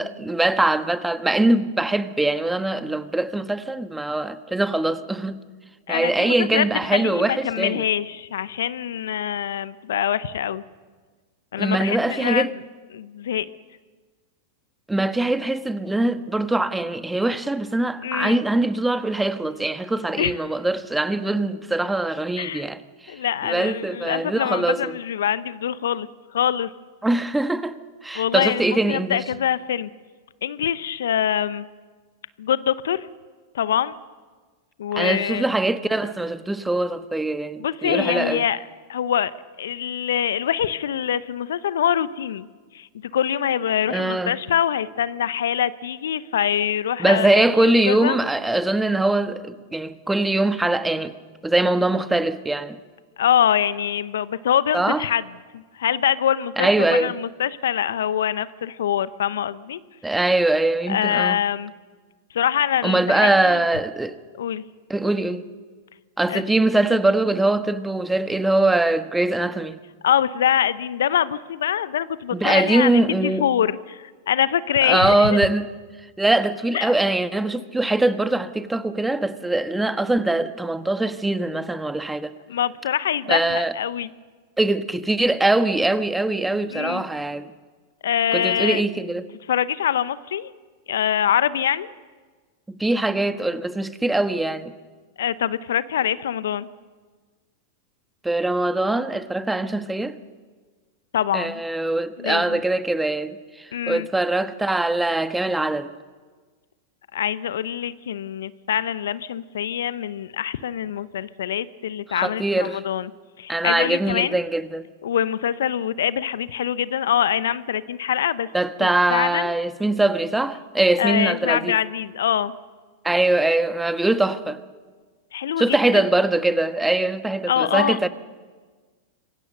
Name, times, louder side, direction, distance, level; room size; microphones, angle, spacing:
voice 1, 0.0-5.4 5.9-7.8 11.6-12.5 14.9-25.0 27.0-27.8 28.0-29.2 35.0-38.4 43.9-44.4 47.0-51.1 51.4-52.8 54.7-55.0 56.6-57.1 60.0-61.4 62.8-64.2 64.9-65.4 66.2-69.8 72.3-73.4 74.8-75.7 76.2-82.3 83.3-83.7 84.6-87.5 88.3-89.3 92.7-94.7 98.2-100.2 101.3-105.9 112.1-112.8 113.5-114.9 118.5-121.8 123.0-124.6 125.6-128.1, right 2 dB, 5° right, 1.3 m, -22 dB
voice 2, 5.9-6.7 6.9-10.6 11.5-12.5 12.9-13.5 18.0-18.4 20.2-20.3 22.4-22.6 23.1-26.1 26.3-26.7 28.1-29.9 30.4-31.7 32.4-33.1 33.5-34.0 34.8-35.5 37.6-38.6 38.9-39.3 39.6-42.5 42.7-42.9 43.1-48.2 53.2-55.2 55.5-56.7 57.0-59.8 60.9-61.7 62.3-63.6 64.4-64.6 66.3-66.4 70.0-75.4 76.7-76.9 82.5-84.1 86.7-87.0 88.0-88.8 89.5-90.5 90.9-91.9 95.2-96.7 101.1-101.6 102.2-102.6 103.7-104.1 107.1-113.1 113.4-114.4 115.0-118.5 118.8-119.5 121.0-122.5 125.3-126.1 127.5-128.0, left 9 dB, 70° left, 0.8 m, -24 dB
26.5 x 23.0 x 6.8 m
hypercardioid pair, 95°, 0 cm